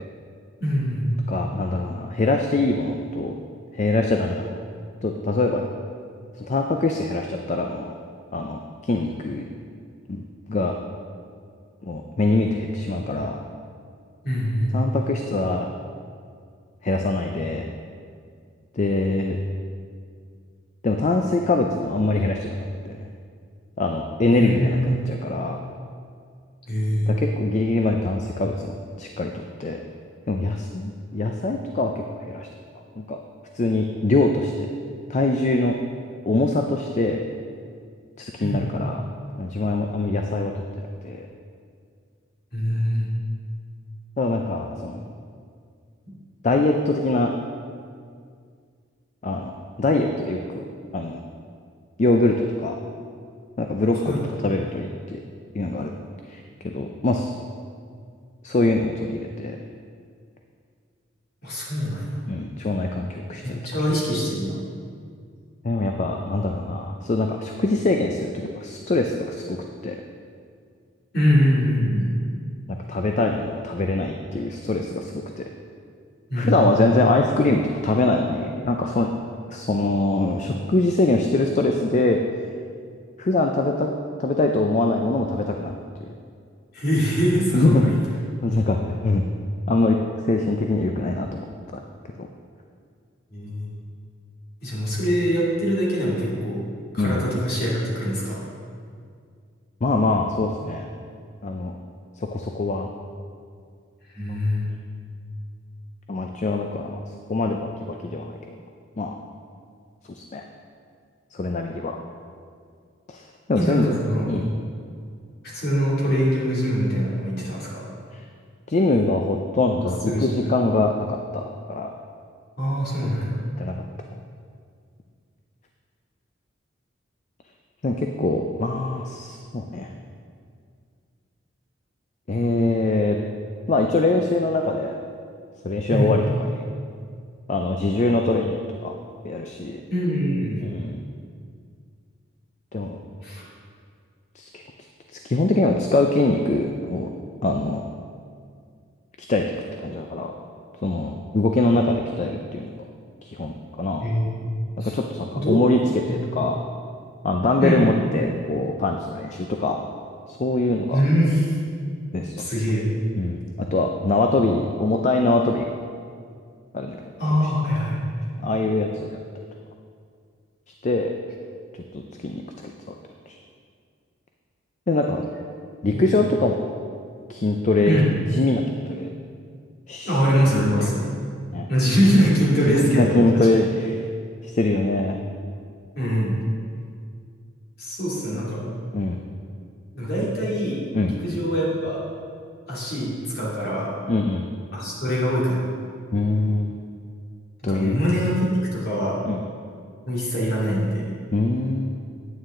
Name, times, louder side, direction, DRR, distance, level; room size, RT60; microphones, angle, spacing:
voice 1, 0.6-1.2 14.2-14.8 24.3-24.9 26.7-27.1 38.4-38.7 42.5-43.1 46.1-46.2 54.0-54.2 61.4-62.2 63.4-64.6 71.1-72.1 76.3-76.7 86.7-87.9 93.3-93.7 94.6-96.6 96.9-98.4 104.1-104.7 113.5-114.3 115.4-117.8 119.8-120.5 122.6-123.4 135.9-136.2 139.9-140.6 143.2-143.4 154.0-154.4 154.8-154.9 155.3-155.6 156.1-156.2 157.6-157.9 160.9-161.6 162.4-162.8 167.2-168.0 175.9-176.1 177.8-178.1 180.0-181.0 181.7-183.6 186.0-186.4 187.8-188.6 189.9-192.0 192.7-193.9 194.7-195.6 197.6-199.2 200.1-201.1, equal, 55° left, -6 dB, 2.7 m, -23 dB
voice 2, 1.3-3.3 3.7-4.5 5.0-5.6 6.4-7.8 8.3-9.5 10.1-10.2 10.5-10.7 11.8-13.4 14.7-15.7 16.8-17.7 18.8-19.4 20.8-22.9 23.8-25.6 27.1-28.7 29.0-29.3 29.6-29.8 30.3-31.9 32.3-32.5 33.0-33.2 33.5-34.7 35.1-35.7 36.3-37.2 38.2-39.0 39.4-40.5 41.0-41.3 44.2-45.0 46.4-47.3 49.2-49.5 49.8-50.6 50.9-51.2 52.0-52.7 53.6-55.2 55.5-55.9 56.3-57.3 58.4-59.6 62.3-63.6 65.6-69.6 69.8-70.0 72.9-75.4 76.4-79.1 79.5-82.2 83.2-83.9 84.2-85.7 87.5-87.9 88.4-89.2 89.7-90.0 90.3-91.4 92.2-92.3 97.0-97.2 99.8-100.9 101.4-101.7 102.2-102.9 106.1-107.0 107.3-108.6 109.0-109.2 110.1-110.4 111.3-112.0 113.1-113.2 113.5-113.9 114.3-114.5 118.1-118.2 118.7-121.4 121.7-121.9 123.6-123.7 127.8-129.9 132.3-133.2 133.7-135.0 135.6-136.6 137.5-138.6 138.8-138.9 139.2-139.8 140.6-141.0 142.7-143.0 144.4-144.6 145.2-147.1 147.4-147.8 149.3-149.5 149.8-150.3 150.8-152.7 153.2-154.0 154.9-155.8 156.1-156.6 157.2-159.8 160.3-161.0 162.1-162.4 163.2-165.7 166.7-167.0 168.4-169.2 170.8-171.1 171.9-172.7 173.3-173.4 174.9-175.2 175.8-176.6 177.3-178.0 178.3-179.1 179.9-180.2 180.5-180.9 181.5-181.7 182.7-184.0 184.4-185.2 188.7-189.2 190.9-191.1 194.1-194.5 196.1-196.7 197.6-198.0 199.3-199.4 201.3-202.0, left 2 dB, 40° left, 4 dB, 0.5 m, -23 dB
9.1 x 8.9 x 3.8 m, 2.1 s
head